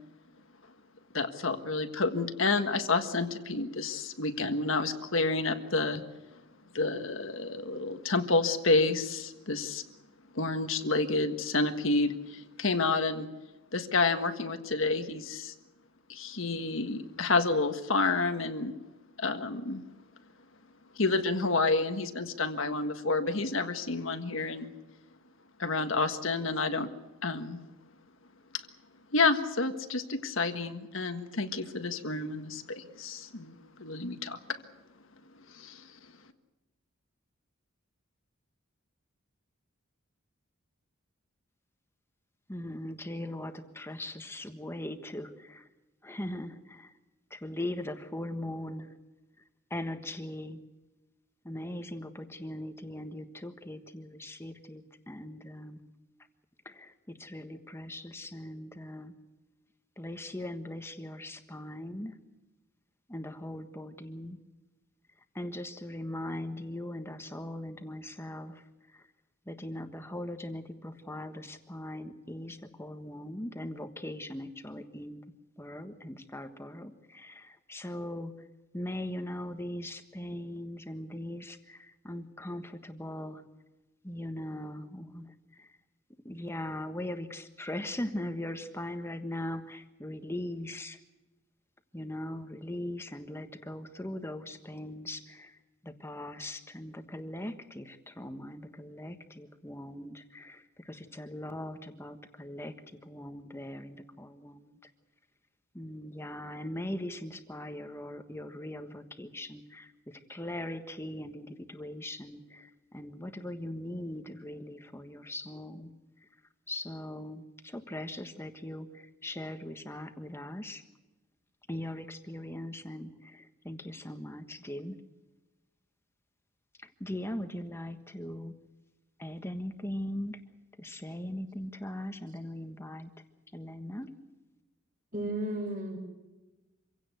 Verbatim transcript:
that felt really potent. And I saw Centipede this weekend when I was clearing up the, the little temple space. This orange-legged centipede came out, and this guy I'm working with today, he's he has a little farm, and um, he lived in Hawaii, and he's been stung by one before, but he's never seen one here in around Austin, and I don't. Um, yeah, so it's just exciting, and thank you for this room and this space, and for letting me talk. Mm, Jill, what a precious way to to leave the full moon energy. Amazing opportunity, and you took it, you received it, and um, it's really precious. And uh, bless you, and bless your spine and the whole body. And just to remind you and us all and myself that in the hologenetic profile, the spine is the core wound and vocation actually in Pearl and Star Pearl. So may you know these pains and these uncomfortable, you know, yeah, way of expression of your spine right now, release, you know, release and let go through those pains, the past and the collective trauma and the collective wound, because it's a lot about the collective wound there in the core wound. Mm, yeah, and may this inspire your, your real vocation with clarity and individuation and whatever you need really for your soul. So, so precious that you shared with, uh, with us your experience, and thank you so much, Jill. Dia, would you like to add anything, to say anything to us, and then we invite Elena? Mm.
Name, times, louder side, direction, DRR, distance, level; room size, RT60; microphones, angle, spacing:
voice 1, 1.1-6.0 6.7-9.8 10.3-13.3 13.7-15.5 16.1-18.8 19.2-19.8 21.0-24.7 25.6-26.9 27.2-27.6 28.5-28.6 29.1-34.6 35.5-35.9, left 3 dB, 65° left, 7 dB, 1.6 m, -29 dB
voice 2, 42.5-45.7 46.0-46.9 47.3-49.0 49.7-50.6 51.4-55.8 56.6-59.2 60.0-62.2 63.1-64.4 65.3-68.6 68.9-69.0 69.4-75.2 75.6-78.4 78.7-83.4 84.0-85.7 86.2-91.0 91.9-95.6 95.8-102.7 103.0-104.9 105.7-115.9 116.7-120.8 121.7-125.0 126.8-128.6 129.2-130.4 130.8-133.1 133.5-134.1, left 1 dB, 10° left, 7 dB, 1.4 m, -40 dB
voice 3, 135.1-136.0, right 1 dB, 40° right, 3 dB, 5.5 m, -33 dB
25.5 x 16.5 x 8.1 m, 1.1 s
head